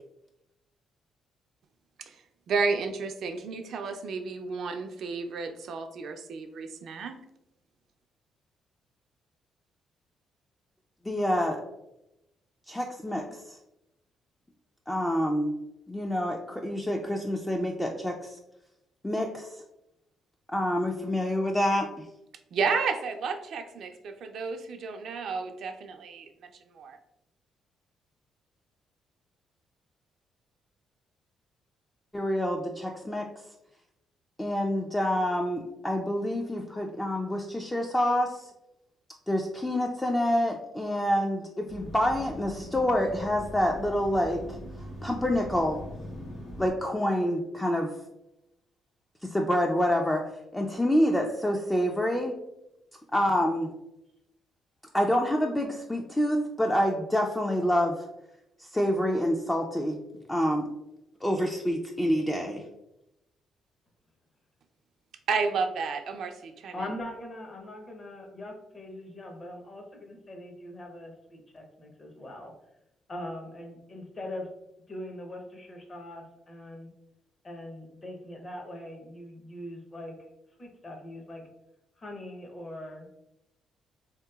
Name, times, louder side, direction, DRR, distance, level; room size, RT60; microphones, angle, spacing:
voice 1, 2.1-7.2 22.5-27.0 65.3-66.8, right 5 dB, 70° right, 6 dB, 0.3 m, -32 dB
voice 2, 11.0-11.6 12.7-13.6 14.9-15.6 15.9-18.4 19.0-19.6 20.5-22.0 32.1-33.3 34.4-38.5 39.3-44.6 45.0-45.8 46.6-47.9 49.2-50.2 50.5-52.3 53.1-53.7 54.9-58.0 58.6-60.0 60.3-60.7 61.2-62.6, equal, 10° left, 1 dB, 0.3 m, -27 dB
sound 1, 41.7-46.7, equal, 85° left, 0.8 m, -41 dB
voice 3, 66.7-72.5 73.1-74.5 74.9-76.9 77.4-80.2 80.6-81.5 82.0-83.1, left 1 dB, 35° left, 2 dB, 0.7 m, -41 dB
3.1 x 2.8 x 2.3 m, 0.89 s
cardioid pair, 90°, 0 cm